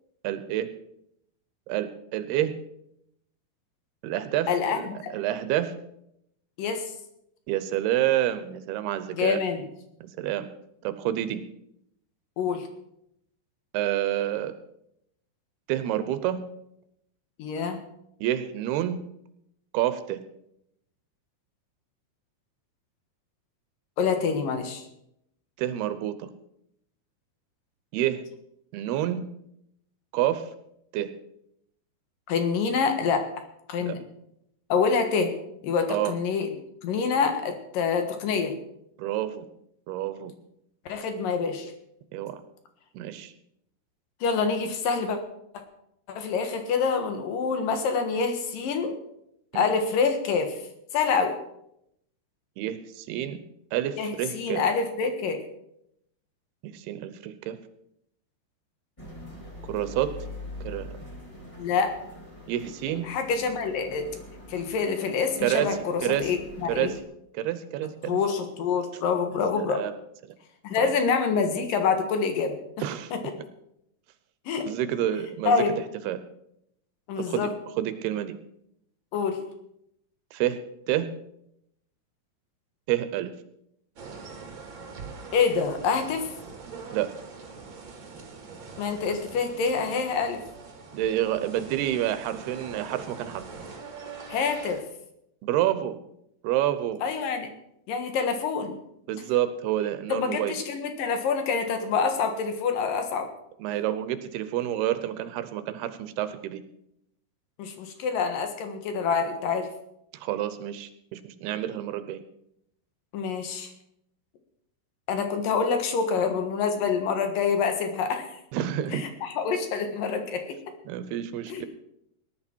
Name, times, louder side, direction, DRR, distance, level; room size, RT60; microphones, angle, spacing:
voice 1, 0.2-0.7 1.7-2.5 4.0-4.9 5.1-5.7 7.5-9.4 10.0-10.5 10.8-11.4 13.7-14.5 15.7-16.5 18.2-19.0 19.7-20.2 25.6-26.3 27.9-28.2 28.7-29.3 30.1-30.5 30.9-31.1 33.8-34.0 35.9-36.2 39.0-39.5 39.9-40.3 42.1-42.4 42.9-43.3 49.5-49.7 52.6-53.4 53.7-54.6 56.6-57.6 59.7-60.1 60.6-60.9 62.5-63.1 65.4-66.3 66.7-66.9 67.3-68.2 69.6-69.9 70.8-70.9 72.8-73.1 74.6-75.6 76.0-76.2 77.2-78.3 80.3-80.6 80.9-81.1 82.9-83.3 86.9-87.1 90.9-93.4 95.4-96.0 96.4-97.0 99.1-100.6 103.6-106.6 110.1-112.2 118.5-119.0 120.9-121.7, right 12 dB, 80° right, 12 dB, 2.8 m, -28 dB
voice 2, 4.5-5.1 6.6-6.8 9.1-9.6 12.4-12.7 17.4-17.8 24.0-24.8 32.3-33.3 33.7-34.0 34.7-35.3 35.6-36.5 36.8-38.5 40.9-41.7 44.2-45.2 46.2-49.0 49.5-50.5 50.9-51.4 54.0-55.4 61.6-61.9 63.1-64.1 64.5-66.9 68.1-69.8 70.6-72.6 73.1-73.2 74.5-74.7 75.5-75.8 77.1-77.5 79.1-79.4 85.3-86.3 88.8-90.4 94.3-94.8 97.0-97.5 97.9-98.7 100.1-103.3 107.6-109.7 113.1-113.7 115.1-118.3 118.9-120.6 121.5-121.6, left 5 dB, 65° left, 6 dB, 2.9 m, -26 dB
sound 1, 59.0-67.0, left 1 dB, 10° left, 1.5 m, -43 dB
sound 2, 84.0-94.8, right 4 dB, 40° right, 2.0 m, -43 dB
19.0 x 11.0 x 4.5 m, 0.77 s
omnidirectional pair, 4.7 m